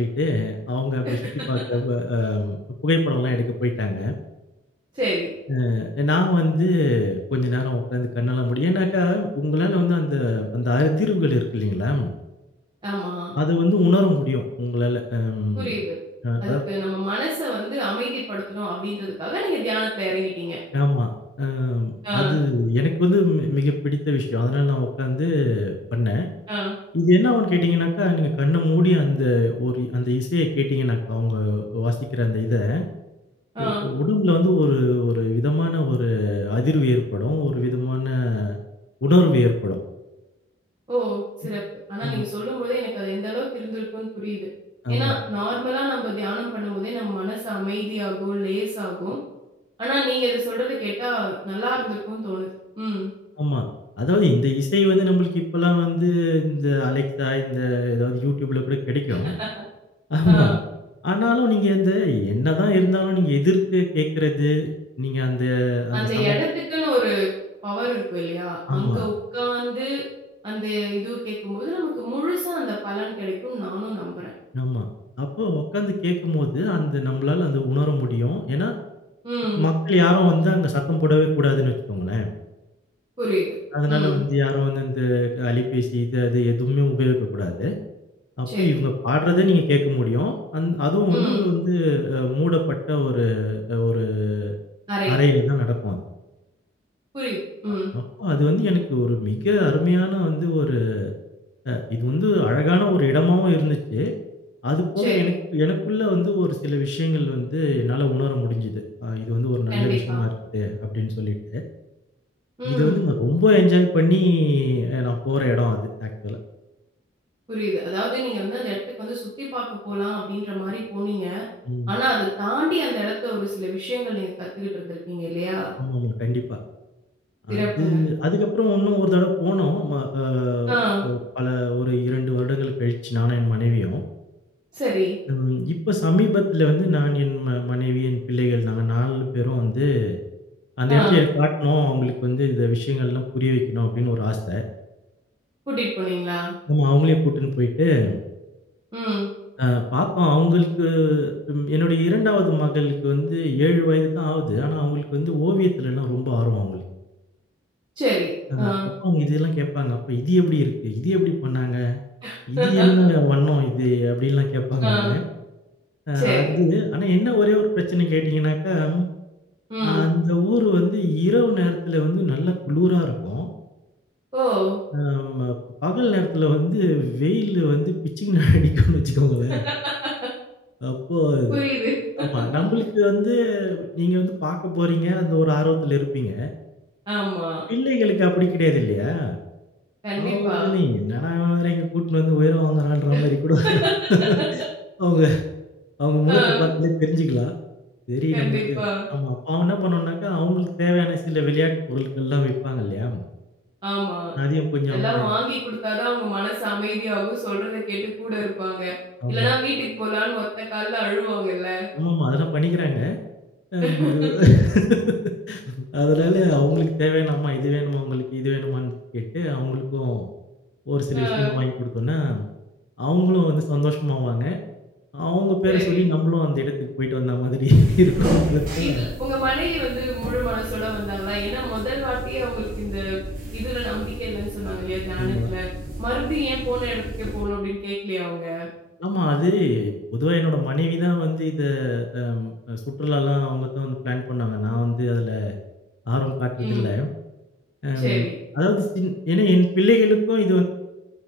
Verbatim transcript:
போயிட்டு, அவங்க அப்படி சுத்தி பார்க்க ப அ புகைப்படம்லாம் எடுக்க போயிட்டாங்க. சரி. அ நான் வந்து கொஞ்ச நேரம் உட்காந்து கண்ணெல்லாம் மூடி ஏன்னாக்கா, உங்களால வந்து அந்த அந்த அதிர்வுகள் இருக்கு இல்லைங்களா? ஆமா. அது வந்து உணர முடியும் உங்களால. அம் புரியுது. அ அதாவது அதுக்கு நம்ம மனச வந்து அமைதிப்படுத்தணும் அப்படின்றதுக்காக நீங்க தியானத்துல இறங்கிட்டீங்க. ஆமா. அ ஆ, அது எனக்கு வந்து மி மிக பிடித்த விஷயம். அதனால நான் உட்காந்து பண்ணேன். ஆ. இது என்ன ஆகும்னு கேட்டீங்கன்னாக்கா, நீங்க கண்ண மூடி அந்த ஒரு அந்த இசைய கேட்டீங்கன்னாக்கா, அவங்க வாசிக்கிற அந்த இத, உ ஆ. உடம்புல வந்து ஒரு ஒரு விதமான ஒரு அதிர்வு ஏற்படும். ஒரு விதமான உணர்வு ஏற்படும். ஓ! சிறப்பு. ஆனா ம். நீங்க சொல்லும்போதே எனக்கு அது எந்த அளவுக்கு இருந்திருக்கும்னு புரியுது. ஏன்னா, ஆமா. நார்மலா நம்ம தியானம் பண்ணும்போதே நம்ம மனசு அமைதியாகும், லேசாகும். ஆனா நீங்க இத சொல்றத கேட்டா நல்லா இருந்திருக்கும்னு தோணுது. ம். ஆமா. அதாவது இந்த இசை வந்து நம்மளுக்கு இப்பலாம் வந்து இந்த Alexa, இந்த ஏதாவது YouTubeல கூட கிடைக்கும். ஆமா. ஆ. ஆனாலும் நீங்க இந்த என்னதான் இருந்தாலும் நீங்க எதிர்த்து கேட்கிறது, நீங்க அந்த அந்த அந்த சம இடத்துக்குன்னு ஒரு பவர் இருக்கும் இல்லையா? அங்க ஆமா. உட்கார்ந்து அந்த இது கேட்கும்போது நமக்கு முழுசா அந்த பலன் கிடைக்கும்னு நானும் நம்புறேன். ஆமா. அப்போ உட்காந்து கேட்கும்போது, அந்த நம்மளால அத உணர முடியும். ஏன்னா, ம். மக்கள் யாரும் வந்து அங்க சத்தம் போடவே கூடாதுன்னு வச்சுக்கோங்களேன். புரியுது. அதனால ம். வந்து யாரும் வந்து இந்த அலைபேசி இது, அது எதுவுமே உபயோகிக்கக்கூடாது. அப்போ சரி. இவங்க பாடுறத நீங்க கேட்க முடியும். அந் அதுவும் வந்து ம். வந்து அ மூடப்பட்ட ஒரு ஒரு அறை. அறையில தான் நடக்கும் அது. புரியுது. ம். அப்போ அது வந்து எனக்கு ஒரு மிக அருமையான வந்து ஒரு அ இது வந்து அழகான ஒரு இடமாவும் இருந்துச்சு. அதுபோக சரி. எனக்கு எனக்குள்ள வந்து ஒரு சில விஷயங்கள் வந்து என்னால உணர முடிஞ்சுது. அ இது வந்து ஒரு நல்ல கண்டிப்பா. விஷயமா இருக்குது அப்படின்னு சொல்லிட்டு. இது வந்து ம். நான் ரொம்ப என்ஜாய் பண்ணி அ நான் போற இடம் அது ஆக்சுவலா. புரியுது. அதாவது நீங்க வந்து அந்த இடத்துக்கு வந்து சுத்தி பார்க்க போலாம் அப்படின்ற மாரி போனீங்க. ம். ஆனா அத தாண்டி அந்த இடத்துல ஒரு சில விஷயங்கள் நீங்க கத்துக்கிட்டு இருந்திருக்கீங்க இல்லையா? ஆமாமா. கண்டிப்பா. அது சிறப்புங்க. அதுக்கப்புறம் இன்னும் ஒரு தடவ போனோம். ம அ ஆ. அ பல ஒரு இரண்டு வருடங்கள் கழிச்சு நானும் என் மனைவியும். சரி. ம் இப்ப சமீபத்தில வந்து நான், என் ம மனைவி, என் பிள்ளைகள் நாங்க நான்கு பேரும் வந்து அந்த ஆ. இடத்த எனக்கு காட்டணும். அவங்களுக்கு வந்து இந்த விஷயங்கள்லாம் புரிய வைக்கணும் அப்படின்னு ஒரு ஆசை. கூட்டிட்டு போனீங்களா? ஆமா. அவங்களையும் கூட்டின்னு போயிட்டு ம். அ பார்த்தோம். அவங்களுக்கு ம் என்னுடைய இரண்டாவது மகளுக்கு வந்து ஏழு வயது தான் ஆகுது. ஆனா அவங்களுக்கு வந்து ஓவியத்துலலாம் ரொம்ப ஆர்வம் அவங்களுக்கு. சரி. அ ஆ. அப்ப அவங்க இதெல்லாம் கேட்பாங்க. அப்ப இது எப்படி இருக்கு? இது எப்படி பண்ணாங்க? இது என்ன வண்ணம் இது? அப்படின்லாம் கேட்பாங்க ஆ. அவங்க. அ சரி. அது ஆனா என்ன ஒரே ஒரு பிரச்சனை கேட்டீங்கன்னாக்கா, ம். அந்த ஊர் வந்து இரவு நேரத்தில வந்து நல்லா குளுரா இருக்கும். ஓ! அ ம பகல் நேரத்தில வந்து வெயில் வந்து பிச்சுக்குன்னு அடிக்கும்னு வச்சுக்கோங்களேன். அப்போ புரியுது. ஆமா. நம்பளுக்கு வந்து நீங்க வந்து பார்க்க போறீங்க. அந்த ஒரு ஆர்வத்துல இருப்பீங்க. ஆமா. பிள்ளைகளுக்கு அப்படி கிடையாது இல்லையா? அவங்க கண்டிப்பா. வந்து என்னடா இவன் வேற இங்க கூட்டின்னு வந்து உயிர வாங்குறான்ற மாரி கூட அவங்க அவங்க ஆ. முகத்த பார்த்தாலே தெரிஞ்சுக்கலாம். சரி நம்மளுக்கு கண்டிப்பா. ஆமா. அப்ப அவன் என்ன பண்ணுவான்னாக்கா, அவங்களுக்கு தேவையான சில விளையாட்டு பொருட்கள்லாம் விப்பாங்க இல்லையா? ஆமா. அதையும் கொஞ்சம் அவங்க அதெல்லாம் வாங்கி குடுத்தா தான் அவங்க மனசு அமைதியாகும். சொல்றத கேட்டு கூட இருப்பாங்க. ஆமா. இல்லன்னா வீட்டுக்கு போலான்னு ஒத்த கால்ல அழுவாங்கல்ல. ஆமாமா. அதெல்லாம் பண்ணிக்கிறாங்க. அம் அதனால அவங்களுக்கு தேவையான அம்மா இது வேணுமா உங்களுக்கு? இது வேணுமான்னு கேட்டு அவங்களுக்கும் ஒரு சில ஆ. விஷயங்கள் வாங்கி குடுத்தோன்னா, அவங்களும் வந்து சந்தோஷமாவாங்க. அவங்க பேர சரி. சொல்லி நம்மளும் அந்த இடத்துக்கு போயிட்டு வந்த மாதிரி இருக்கும்ன்றப்ப இது உங்க மனைவி வந்து முழு மனசோட வந்தாங்களா? ஏன்னா முதல் வாட்டியே அவங்களுக்கு இந்த இதுல நம்பிக்கை இல்லன்னு சொன்னாங்க இல்லையா? ஆமா. தியானத்துல. மறுபடியும் ஏன் போன இடத்துக்கே போணும் அப்படின்னு கேட்கலையா அவங்க? ஆமா. அது பொதுவா என்னோட மனைவி தான் வந்து இத அம் சுற்றுலாலாம் அவங்க தான் வந்து பிளான் பண்ணாங்க. நான் வந்து அதுல ஆர்வம் காட்டுறதில்ல. ம். அம் சரி. அதாவது சின் ஏன்னா என் பிள்ளைகளுக்கும் இது வந்து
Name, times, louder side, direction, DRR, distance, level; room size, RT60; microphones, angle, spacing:
voice 1, 0.0-1.2 1.5-4.2 5.5-12.1 13.3-15.7 16.2-16.6 20.7-21.1 21.4-26.3 26.9-32.8 33.6-38.6 39.0-39.8 42.0-42.2 44.8-45.2 53.4-53.7 54.0-59.3 60.1-60.6 61.0-64.7 65.0-66.4 68.7-69.0 74.5-74.9 75.2-78.7 79.6-82.3 83.7-87.7 88.4-94.5 95.1-96.0 97.9-101.1 101.7-104.1 104.6-111.6 112.6-116.4 121.7-121.9 125.8-126.6 127.5-130.8 131.0-134.0 135.3-140.2 140.8-144.6 146.7-148.2 149.6-156.8 158.5-158.7 159.0-162.0 162.5-165.2 166.1-169.1 169.8-173.5 174.9-175.6 175.8-179.6 180.8-181.6 182.2-186.5 187.7-189.4 190.2-193.8 194.1-194.6 195.0-195.4 196.0-197.5 198.1-198.8 199.1-203.2 204.4-205.3 209.2-209.5 211.9-213.2 213.7-220.3 220.9-222.5 223.0-224.6 225.1-229.1 235.2-235.5 239.0-245.6 246.1-247.1 247.8-248.3 248.6-250.6, left 2 dB, 75° left, 5 dB, 0.7 m, -21 dB
voice 2, 1.0-1.5 4.9-5.3 12.8-13.3 15.5-16.0 16.4-20.6 22.0-22.4 26.5-26.8 33.5-33.9 40.9-41.6 41.9-44.5 44.9-49.2 49.8-52.5 52.8-53.1 60.2-60.6 65.9-67.3 67.6-70.0 70.4-74.3 79.2-79.7 83.2-83.5 83.9-84.2 88.4-88.8 91.1-91.5 94.9-95.2 97.1-97.9 105.0-105.3 109.7-110.2 112.6-113.0 117.5-121.4 121.9-125.7 127.5-128.0 130.7-131.0 134.7-135.2 140.9-141.2 145.7-146.6 148.9-149.3 158.0-158.3 158.6-158.9 162.2-163.1 164.8-165.2 166.1-166.5 169.7-170.1 174.3-174.8 179.6-180.1 181.5-181.9 187.1-187.6 190.0-190.7 193.1-193.2 193.6-193.9 196.3-196.7 198.3-199.1 203.8-204.3 204.9-208.9 209.3-211.9 213.8-214.3 221.1-221.6 225.7-226.1 228.8-233.2 233.5-235.7 236.0-238.7 246.6-246.9 247.9-248.4, equal, 25° right, -4 dB, 1.5 m, -26 dB
sound 1, 227.7-237.4, right 1 dB, 45° right, 2.2 m, -31 dB
9.6 x 7.7 x 3.2 m, 1.0 s
head